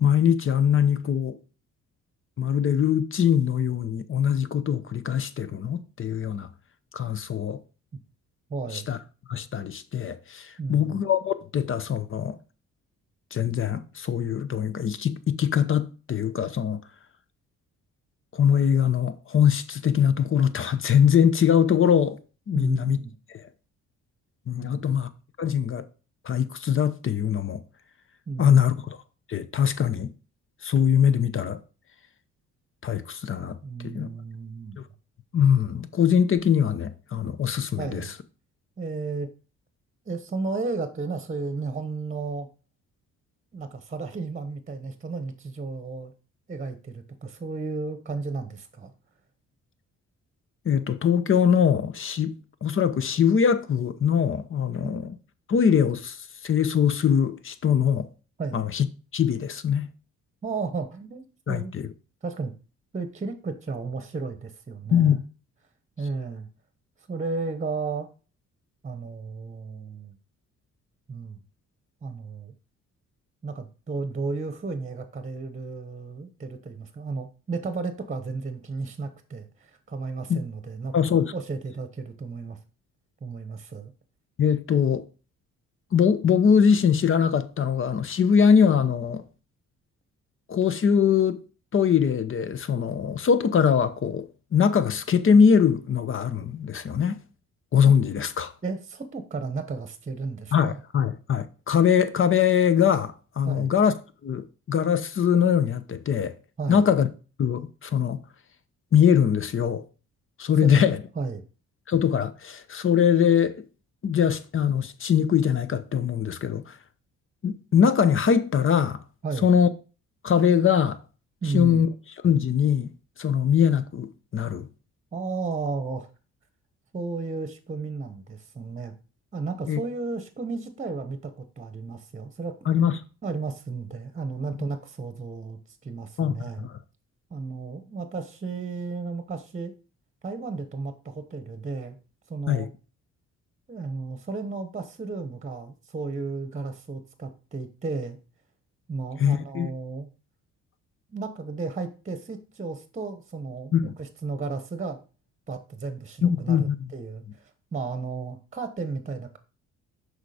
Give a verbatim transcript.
毎日あんなにこう、まるでルーチンのように同じことを繰り返してるのっていうような感想をはい。した、したりして、僕うん。が思ってたその、全然そういう、どういうか、生き、生き方っていうか、その、この映画の本質的なところとは全然違うところをみんな見ていて、うんあとまあ、アメリカ人が退屈だっていうのも、あ、なるほどって、確かにそういう目で見たら退屈だなっうていうのが、ん。うん、個人的にはね、あの、おすすめはい。です。えーえ、その映画というのはそういう日本のなんかサラリーマンみたいな人の日常を描いてるとかそういう感じなんですか？えっと、東京のし、おそらく渋谷区の、あの、トイレを清掃する人の、はい。あの、ひ日々ですね。ああ、そう、書いている。確かにそういう切り口は面白いですよね。うん。ええ、それが、あのーうん、あのなんかどう、どういうふうに描かれるてると言いますか、あの、ネタバレとかは全然気にしなくて構いませんので、なんあ、かそうですか。教えていただけると思います、と思います。えっと、ぼ、僕自身知らなかったのが、あの、渋谷には、あの、公衆トイレで、その、外からはこう、中が透けて見えるのがあるんですよね。ご存知ですか？え、外から中が透けるんですはい、か？はい、はい。壁、壁が、あの、はい、ガラス、ガラスのようになってて、はい。中が、その、見えるんですよ。それそれ、で、はい、外から。それで、じゃあ、しあの、しにくいじゃないかって思うんですけど、中に入ったら、はい、その壁がうん。瞬、瞬時にその見えなくなる。ああ、そういう仕組みなんですね。あ、なんかそういえ、う仕組み自体は見たことありますよ。それはあります。ありますんで、あの、なんとなく想像つきますあ、ね。あの、私が昔、台湾で泊まったホテルで、そはい。の、あの、それのバスルームがそういうガラスを使っていて、もう、あへえ、の、中で入ってスイッチを押すと、そのうん、浴室のガラスがバッと全部うん、白くなるっうん、ていう、まあ、あの、カーテンみたいな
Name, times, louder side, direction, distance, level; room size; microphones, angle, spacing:
voice 1, 0.0-1.4 2.4-6.5 6.9-7.6 8.7-9.0 9.3-12.4 13.3-16.8 18.3-22.2 22.5-23.0 24.5-25.1 25.4-25.8 26.2-27.6 28.4-29.0 29.3-30.1 30.6-31.6 32.8-33.6 33.8-34.1 34.8-34.9 35.3-38.1 50.6-55.2 55.5-58.1 58.5-58.9 59.1-59.9 61.5-61.9 64.9-65.2 80.3-80.4 80.9-81.3 84.4-85.0 85.9-89.2 90.5-91.4 91.7-97.2 97.7-98.5 100.5-103.9 104.2-106.3 106.7-107.1 107.4-108.2 108.9-109.8 110.4-111.0 111.9-113.6 114.0-116.8 117.4-119.0 119.4-119.7 120.2-121.0 121.5-121.9 122.2-122.9 123.2-124.7 129.7-129.8 132.7-133.0 134.5-134.7 136.2-136.8 142.5-142.7 149.2-149.7 153.7-153.9 156.2-156.8, left 8 dB, 45° left, 0.8 m, -22 dB
voice 2, 8.5-8.9 10.6-11.0 22.5-23.1 24.6-25.0 28.3-28.7 33.6-34.8 37.8-38.1 38.8-39.3 40.1-42.5 43.5-46.1 46.5-48.9 54.8-55.0 58.4-58.6 60.4-61.7 62.2-62.5 62.9-65.2 66.0-66.5 67.1-68.1 68.8-70.1 71.1-71.4 72.0-72.5 73.4-82.6 83.2-83.9 98.6-100.8 103.4-103.7 106.6-106.8 110.6-110.7 111.2-111.4 119.2-119.5 121.4-121.8 125.1-126.1 126.9-128.9 129.3-132.7 133.2-136.7 137.3-139.7 140.2-142.0 142.3-142.7 143.7-148.2 148.9-150.1 151.1-155.0 155.5-159.4, right 4 dB, 25° right, 1.0 m, -33 dB
6.6 x 4.9 x 5.0 m
cardioid pair, 90°, 30 cm